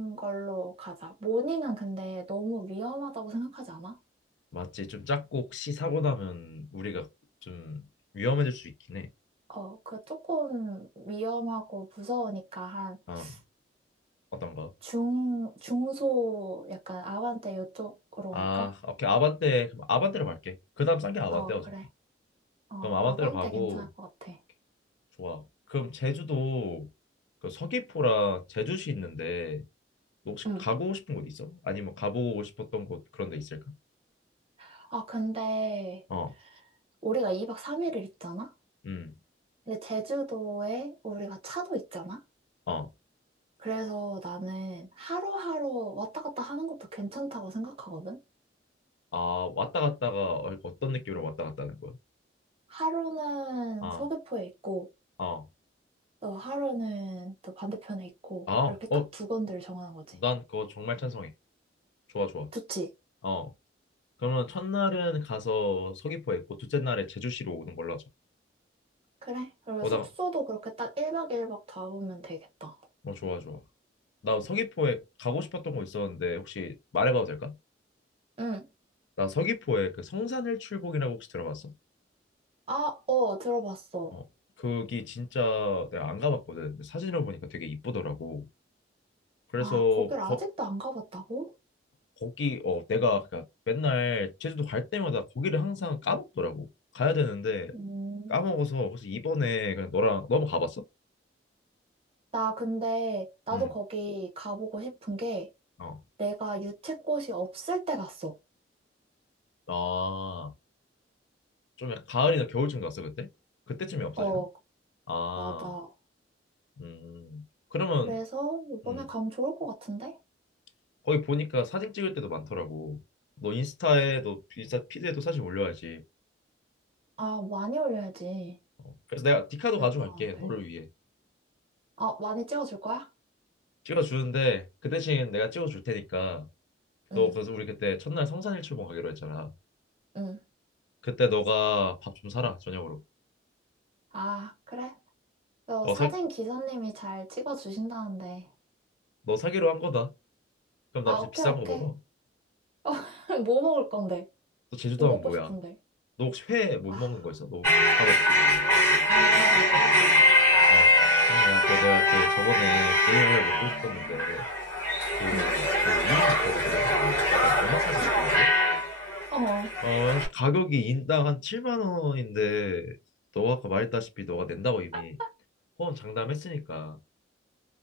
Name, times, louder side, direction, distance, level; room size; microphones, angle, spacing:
voice 1, 0.0-4.0 9.5-13.4 14.8-18.7 21.3-21.8 22.7-24.4 30.4-30.6 34.6-36.0 37.0-38.5 39.7-42.2 43.6-48.2 52.7-54.9 56.2-58.8 59.1-60.2 62.5-62.9 69.2-72.7 78.4-78.7 82.7-84.2 89.6-91.5 97.7-98.4 102.3-105.5 106.2-108.4 114.2-114.5 115.4-115.9 118.0-120.2 127.2-128.6 130.1-130.2 132.0-133.1 137.1-137.4 140.1-140.4 144.1-144.9 145.7-148.5 151.0-151.8 152.8-154.2 155.0-155.2 155.5-155.8 156.9-157.1 159.1-160.1 165.3-165.5 168.0-168.1 169.3-169.8 174.9-175.3, right 2 dB, 35° right, 0.7 m, -33 dB
voice 2, 4.5-7.1 7.5-7.9 8.1-9.1 13.1-13.3 14.3-14.7 18.3-18.7 19.0-21.7 22.8-23.9 25.2-25.4 25.7-26.9 27.4-29.6 30.3-33.8 36.1-36.3 38.8-39.1 42.7-42.9 49.1-51.9 53.8-54.0 55.2-55.5 58.5-59.1 60.1-61.3 62.1-62.5 63.2-63.5 64.2-68.0 69.8-70.1 73.0-73.6 74.2-77.6 79.2-81.7 84.1-84.2 84.6-88.5 89.5-90.4 92.2-96.7 96.9-97.7 98.3-100.8 103.5-103.7 105.8-106.0 109.7-110.5 111.8-113.3 113.7-114.4 115.1-115.7 116.8-117.4 117.7-118.1 118.9-119.0 121.0-123.0 123.4-126.0 128.8-130.9 133.9-136.5 137.1-139.5 141.0-143.0 145.8-146.1 149.3-150.1 150.9-151.9 154.7-155.5 156.2-157.7 158.0-158.4 160.7-160.9 161.3-164.4 165.2-168.5 169.8-173.0 173.3-175.2 175.8-177.0, left 3 dB, 85° left, 0.5 m, -30 dB
sound 1, 157.6-170.3, left 1 dB, 15° left, 1.4 m, -23 dB
2.6 x 2.4 x 2.5 m
head